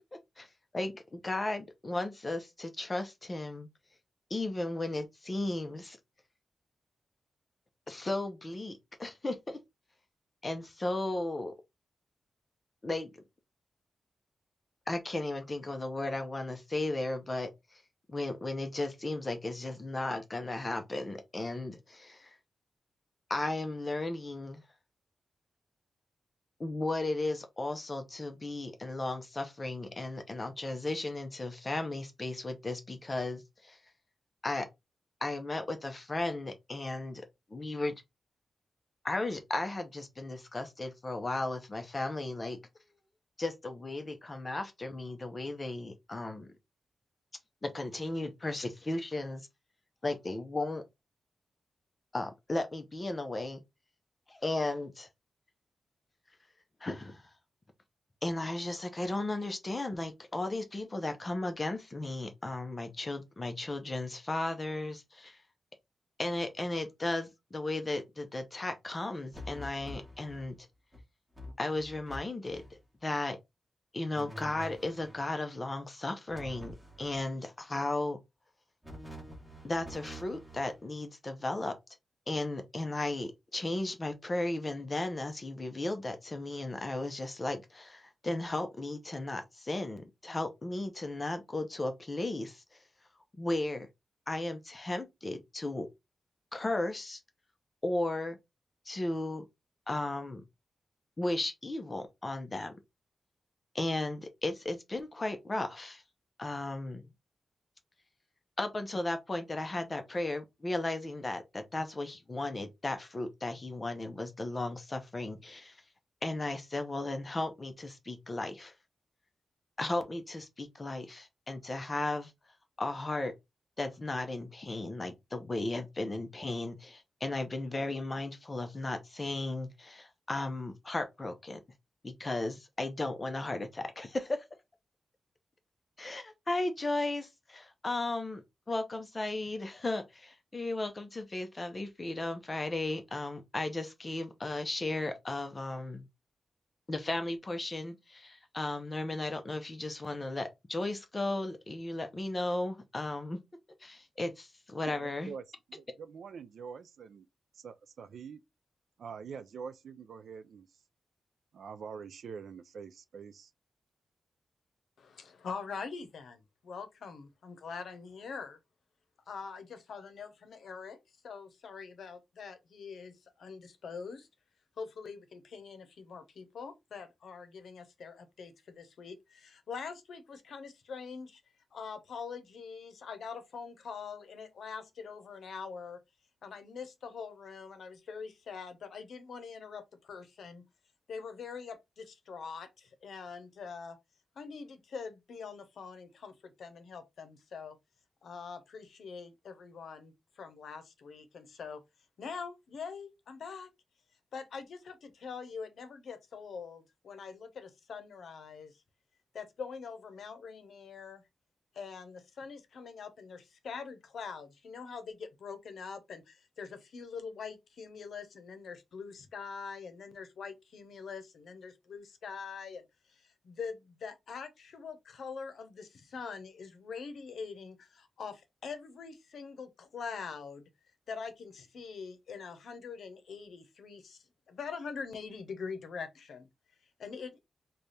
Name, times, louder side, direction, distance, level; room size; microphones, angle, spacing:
voice 1, 0.4-3.7 4.3-6.0 7.9-9.6 10.4-11.5 12.8-13.1 14.9-17.8 18.1-22.4 23.3-24.6 26.6-33.8 34.4-34.7 35.2-37.9 39.0-42.6 43.4-46.5 47.6-49.5 50.0-50.8 52.1-53.6 54.3-55.1 56.8-57.3 58.2-65.4 66.2-70.7 71.6-73.4 73.9-78.2 79.6-81.8 82.3-92.8 93.4-93.9 94.3-95.9 96.5-97.2 97.8-98.4 98.9-99.5 99.9-100.4 101.2-102.8 103.7-106.0 106.4-107.1 108.6-115.8 116.2-118.7 119.8-122.3 122.8-123.3 123.8-131.6 132.0-134.4 136.0-146.1 146.9-153.4 153.8-155.3, left 2 dB, 25° left, 0.6 m, -35 dB
Electric Buzz, 69.3-70.5 70.9-71.0 71.3-72.2 72.4-72.8 74.1-75.3 76.3-77.3 78.8-80.8, equal, ahead, 1.3 m, -47 dB
voice 2, 154.8-155.4 155.7-157.3 157.5-158.4 159.0-160.7 161.5-163.5, right 6 dB, 85° right, 0.3 m, -45 dB
voice 3, 165.0-168.6 169.3-171.0 171.2-174.3 174.8-181.4 181.7-186.0 186.4-190.6 191.1-194.0 194.4-197.8 198.2-201.8 202.2-203.7 204.3-208.7 209.3-211.2 211.7-222.8 223.2-230.7 231.1-236.5 237.0-237.4, left 5 dB, 90° left, 0.7 m, -44 dB
3.3 x 2.2 x 3.9 m
wide cardioid pair, 165°, 0 cm